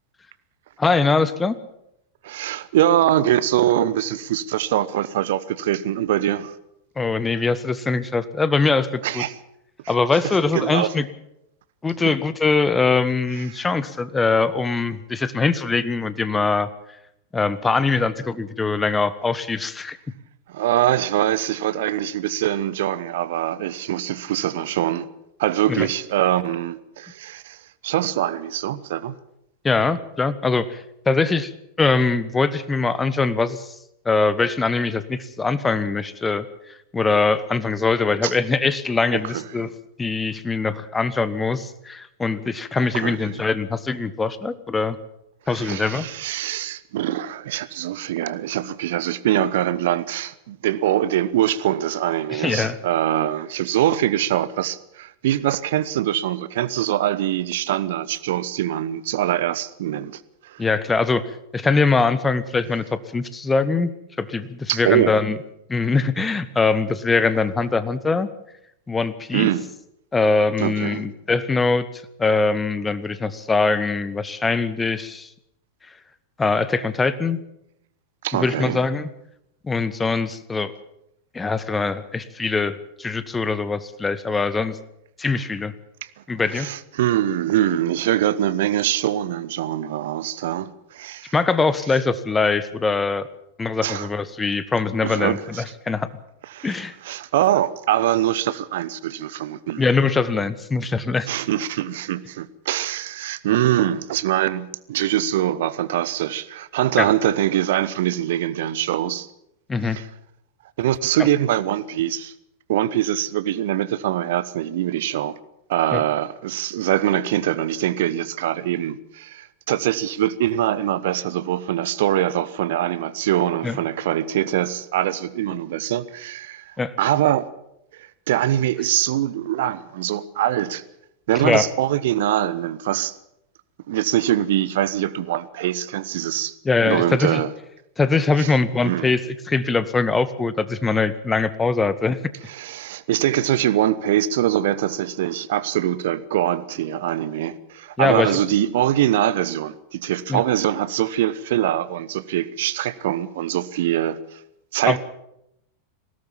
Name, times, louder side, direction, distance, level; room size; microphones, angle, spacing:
voice 1, 0.8-1.6 7.0-9.2 9.9-11.1 11.8-16.7 17.3-20.0 25.7-25.9 29.6-31.5 31.8-33.7 34.0-39.7 40.0-45.0 45.5-46.0 52.3-52.8 60.6-61.2 61.5-63.9 64.2-65.4 65.7-68.3 68.9-69.5 70.1-71.9 72.2-75.3 76.4-77.4 78.3-79.1 79.6-80.7 81.3-84.8 85.2-85.7 86.3-86.7 91.3-93.3 93.6-96.1 96.6-96.9 99.8-101.3 107.0-107.1 109.7-110.0 115.9-116.0 123.6-123.8 126.8-126.9 131.4-131.7 136.6-137.4 138.0-142.2 148.0-148.3 150.3-150.4 154.8-155.0, left 4 dB, 15° left, 1.3 m, -22 dB
voice 2, 2.2-6.5 9.0-9.4 10.2-10.9 12.0-12.1 20.5-25.1 25.4-27.6 27.8-29.1 38.2-38.3 39.2-39.4 42.9-43.4 45.5-60.6 64.7-65.1 69.3-69.7 70.6-71.0 78.2-78.8 86.5-91.3 93.8-94.1 95.0-95.6 96.5-96.8 97.0-99.8 101.3-109.3 109.9-110.0 110.8-112.3 112.7-115.4 115.7-127.5 128.0-130.8 131.3-133.1 133.9-136.5 136.8-137.5 138.4-138.5 138.8-139.1 142.5-154.4 154.7-155.0, right 12 dB, 55° right, 1.0 m, -23 dB
20.5 x 17.5 x 7.3 m
figure-of-eight pair, 90°, 0 cm